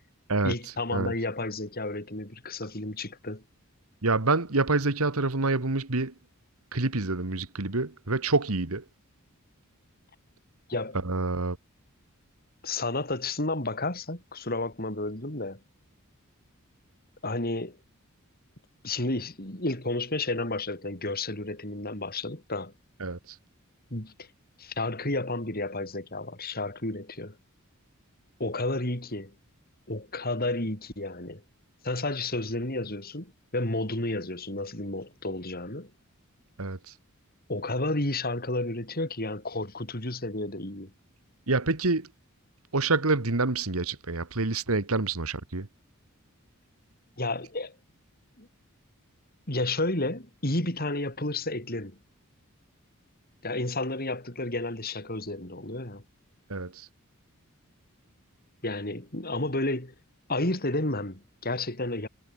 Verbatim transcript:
İlk Evet, tamamen evet. yapay zeka üretimi bir kısa film çıktı. Ya ben yapay zeka tarafından yapılmış bir klip izledim, müzik klibi ve çok iyiydi. Ya Ee, sanat açısından bakarsak kusura bakma böldüm de hani şimdi ilk konuşmaya şeyden başladık, yani görsel üretiminden başladık da evet. şarkı yapan bir yapay zeka var. Şarkı üretiyor. O kadar iyi ki. O kadar iyi ki yani. Sen sadece sözlerini yazıyorsun ve modunu yazıyorsun. Nasıl bir modda olacağını. Evet. O kadar iyi şarkılar üretiyor ki yani korkutucu seviyede iyi. Ya peki o şarkıları dinler misin gerçekten ya? Playlistine ekler misin o şarkıyı? Ya ya şöyle iyi bir tane yapılırsa eklerim. Ya insanların yaptıkları genelde şaka üzerinde oluyor ya. Evet. Yani ama böyle ayırt edemem. Gerçekten de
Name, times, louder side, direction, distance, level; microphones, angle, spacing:
voice 1, 0.4-3.4 10.7-11.0 12.6-15.6 17.2-17.8 18.8-22.7 23.9-24.3 24.6-27.4 28.4-29.3 29.9-31.4 31.8-35.9 37.5-40.9 47.2-47.8 48.4-48.5 49.5-52.0 53.4-56.0 58.6-59.9 60.3-62.1, left 2 dB, 45° left, 5.9 m, -31 dB
voice 2, 4.0-6.1 6.7-8.8 11.0-11.6 23.0-23.2 36.6-36.8 41.5-42.1 42.7-45.7 56.5-56.7, right 3 dB, 80° right, 1.8 m, -27 dB
head